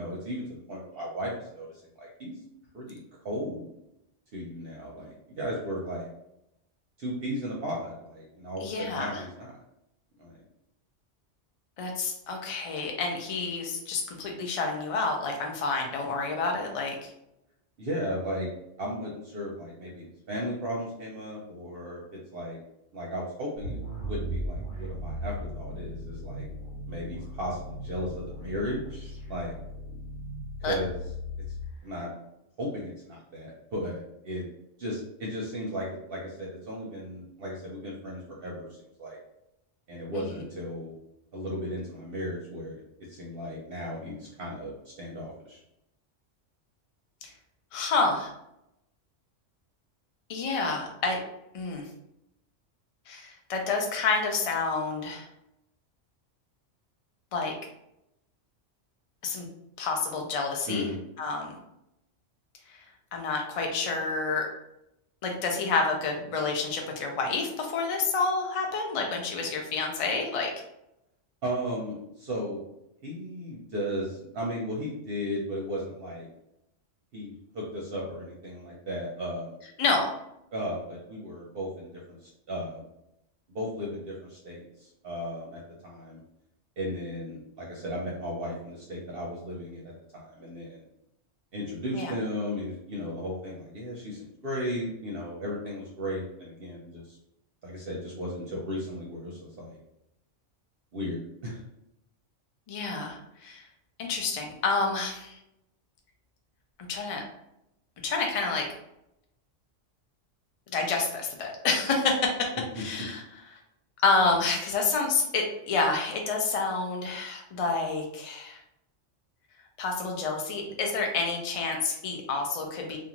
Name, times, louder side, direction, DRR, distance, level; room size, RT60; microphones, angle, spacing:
voice 1, 0.0-2.4 2.7-3.7 4.3-6.1 7.0-9.5 10.2-10.4 17.8-18.5 18.8-22.0 22.3-22.6 22.9-26.5 26.9-29.6 30.6-31.0 31.8-32.2 32.6-34.5 34.8-38.7 39.0-39.2 39.9-41.0 41.3-42.8 43.1-45.6 60.7-61.0 71.4-72.7 73.0-76.3 77.1-79.6 80.5-82.8 83.5-86.2 86.8-90.8 91.5-97.2 97.6-99.8 100.9-101.6, equal, 60° right, -3 dB, 0.7 m, -35 dB
voice 2, 8.6-9.2 11.8-17.1 30.6-30.8 40.1-40.2 47.7-48.3 50.3-51.2 51.5-51.8 53.1-55.2 57.3-57.5 59.2-59.5 59.8-60.9 61.2-61.5 63.1-64.5 65.2-70.5 79.8-80.1 91.9-92.1 102.7-103.6 104.0-105.4 106.9-107.2 108.0-108.7 110.7-112.5 112.8-113.2 114.0-118.6 119.8-123.0, left 4 dB, 60° left, 2 dB, 0.3 m, -28 dB
sound 1, 23.6-31.7, equal, 85° left, 1.2 m, -37 dB
2.5 x 2.3 x 2.9 m, 0.83 s
omnidirectional pair, 1.3 m